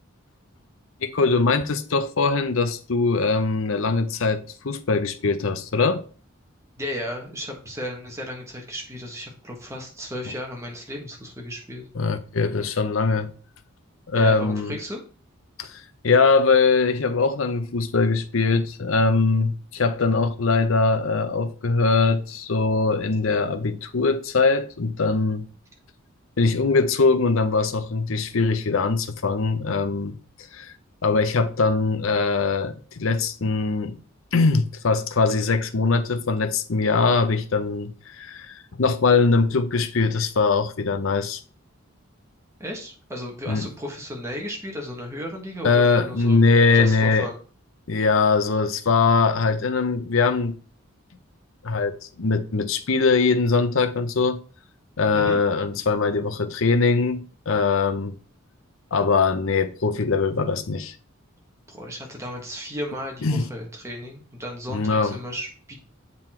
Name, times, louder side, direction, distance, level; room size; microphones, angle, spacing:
voice 1, 1.0-6.0 11.9-13.3 14.1-14.7 15.6-25.5 26.4-30.2 30.5-30.7 31.0-34.0 34.3-41.4 43.5-43.7 45.6-47.3 47.9-50.5 51.6-54.4 55.0-58.2 58.9-60.9 63.2-63.4 64.7-65.2, left 4 dB, 75° left, 0.7 m, -22 dB
voice 2, 6.8-11.9 14.1-15.0 42.6-46.4 46.7-47.4 55.1-55.4 61.7-65.8, equal, 15° right, 1.7 m, -34 dB
7.5 x 4.2 x 4.4 m
head